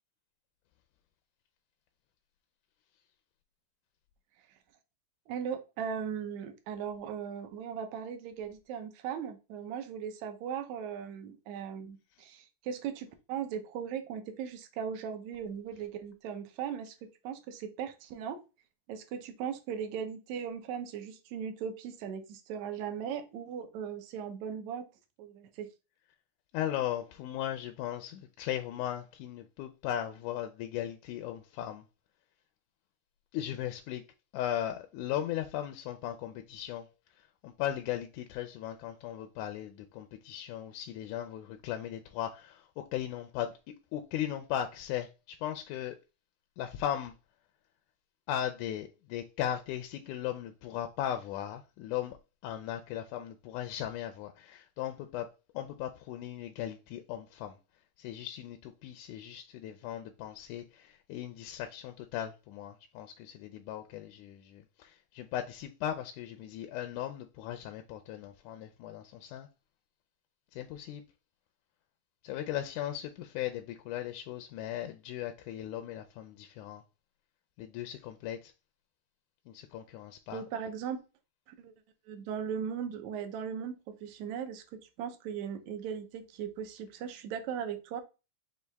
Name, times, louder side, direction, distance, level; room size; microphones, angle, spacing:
voice 1, 5.3-18.4 18.9-24.9 25.2-25.7 80.3-81.0 81.5-81.7 82.1-88.0, right 7 dB, 75° right, 1.7 m, -38 dB
voice 2, 26.5-31.8 33.3-34.0 34.3-36.9 37.4-43.6 43.9-46.0 46.6-47.1 48.3-52.2 52.4-57.6 58.0-69.5 70.5-71.0 72.2-76.8 77.6-78.5 79.5-80.4, left 11 dB, 80° left, 1.8 m, -37 dB
6.4 x 2.5 x 3.4 m
omnidirectional pair, 3.8 m